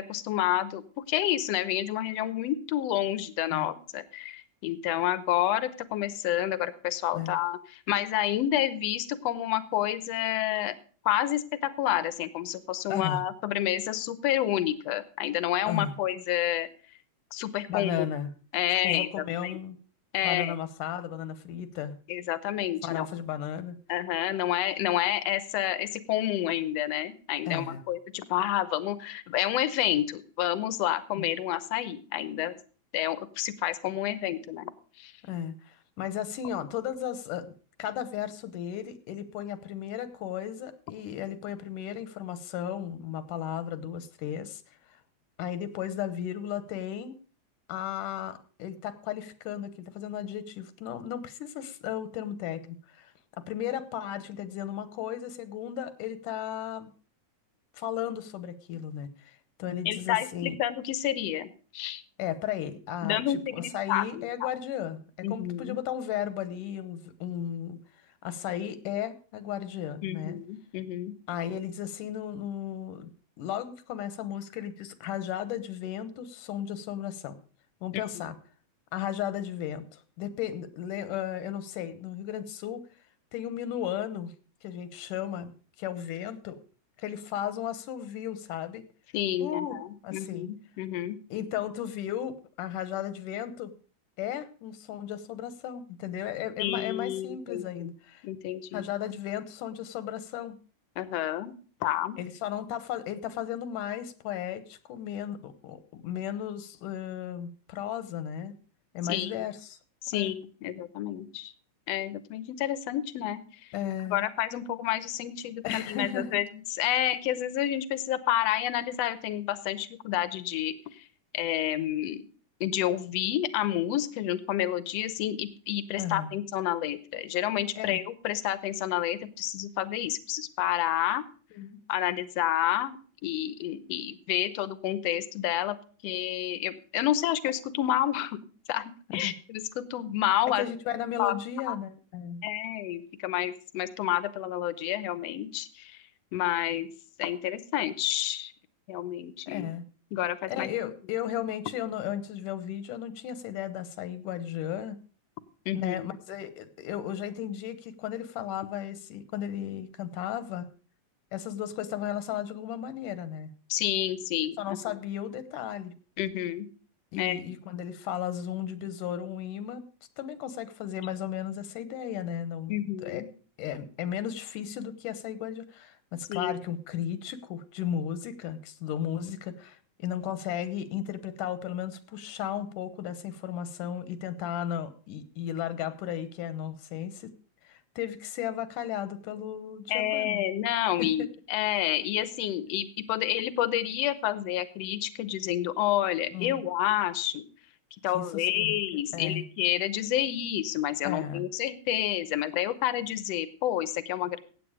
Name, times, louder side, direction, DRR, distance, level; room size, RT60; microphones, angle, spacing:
voice 1, 0.0-10.8 11.1-16.7 17.3-18.1 18.5-19.6 20.1-20.5 22.1-23.1 23.9-32.6 32.9-34.7 35.0-35.1 59.9-62.0 63.0-64.5 65.2-65.8 70.0-71.1 78.2-78.3 89.1-91.2 96.6-97.9 98.2-98.9 101.0-101.5 101.8-102.2 109.1-109.4 110.0-111.5 111.9-113.4 114.1-121.0 121.3-122.2 122.6-131.2 131.9-133.0 133.2-135.8 136.0-138.4 138.7-140.7 141.2-141.4 141.7-141.8 142.4-146.0 146.3-146.9 147.2-148.5 148.9-149.7 150.1-150.9 155.7-156.1 163.7-165.0 166.2-166.7 167.2-167.4 172.7-173.3 176.3-176.5 189.9-197.5 198.0-204.4, left 13 dB, 70° left, 15 dB, 1.8 m, -29 dB
voice 2, 12.9-13.2 15.7-15.9 17.7-18.3 18.8-19.8 20.2-22.0 22.8-23.8 27.5-27.8 31.1-31.3 35.2-37.5 37.8-44.6 44.9-45.0 45.4-47.2 47.7-56.9 57.7-60.6 62.2-63.2 63.5-67.8 68.2-70.4 71.3-73.1 73.4-77.4 77.8-78.4 78.9-82.8 83.3-84.3 84.6-86.6 87.0-88.8 89.4-89.8 90.0-90.5 91.3-93.7 94.2-98.3 98.7-100.6 102.2-108.5 108.9-109.8 110.1-110.3 113.7-114.3 115.6-116.3 126.0-126.3 127.8-128.0 131.5-131.8 139.1-139.3 140.6-142.4 149.5-149.8 150.5-155.0 155.7-160.7 161.3-163.5 164.6-166.0 167.1-169.9 170.2-173.2 173.6-187.3 187.6-190.4 191.0-191.1 196.3-196.6 198.1-199.4 201.0-201.5, left 10 dB, 90° left, 14 dB, 2.6 m, -35 dB
16.0 x 8.6 x 4.8 m, 0.39 s
omnidirectional pair, 3.5 m